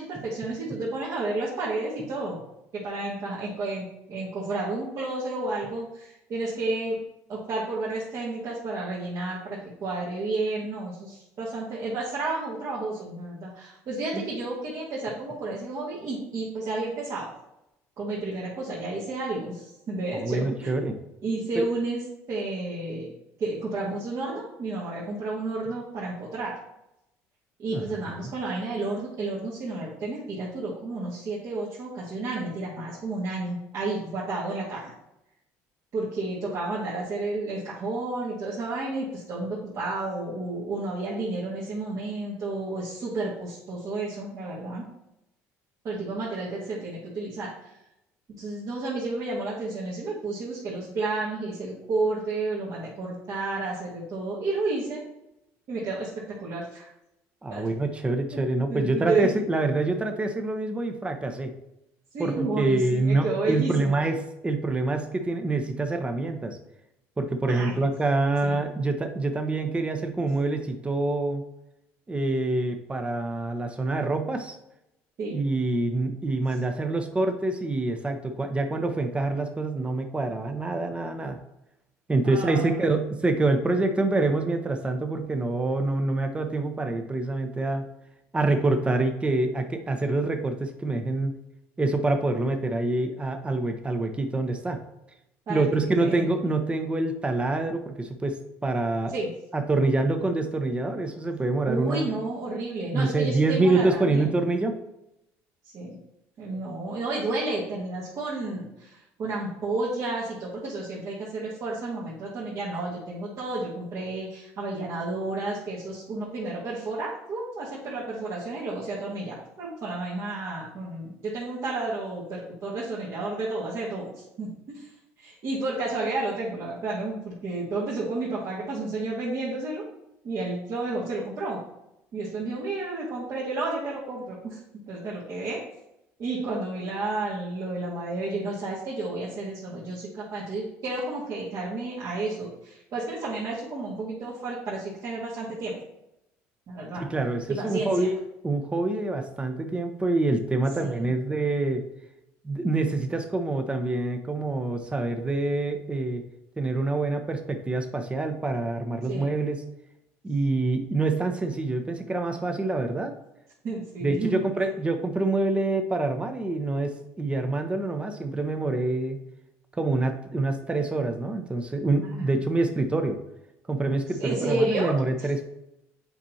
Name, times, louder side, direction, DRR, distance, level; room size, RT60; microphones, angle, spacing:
voice 1, 0.0-2.4 2.7-7.0 7.3-17.3 18.0-20.7 21.2-22.0 22.3-23.1 23.4-26.6 27.6-34.9 35.9-44.9 45.8-47.7 48.4-55.0 55.7-56.9 57.5-57.6 58.3-58.4 58.7-59.3 62.1-64.0 67.5-67.8 68.4-68.6 75.2-75.4 82.2-82.7 95.5-95.6 96.0-96.3 99.1-99.3 101.7-104.3 105.7-106.0 106.4-124.9 125.2-129.8 130.2-131.6 132.1-134.6 134.9-135.6 136.2-145.8 146.7-147.0 147.5-148.1 150.8-151.1 159.1-159.3 163.6-164.4 172.0-172.3 174.2-175.3, right 2 dB, 55° right, -8 dB, 1.9 m, -31 dB
voice 2, 20.1-21.0 21.6-21.7 27.7-28.0 57.4-61.5 62.2-66.6 67.2-71.4 72.1-74.5 75.3-81.4 82.1-87.8 88.3-91.3 91.8-94.8 95.5-99.1 99.5-102.1 102.9-104.8 147.0-148.2 148.4-151.8 152.4-156.2 156.6-159.6 160.2-163.2 164.0-169.2 169.7-173.2 173.7-175.4, right 2 dB, 15° right, 6 dB, 0.8 m, -26 dB
8.0 x 4.4 x 2.8 m, 0.86 s
supercardioid pair, 85°, 7 cm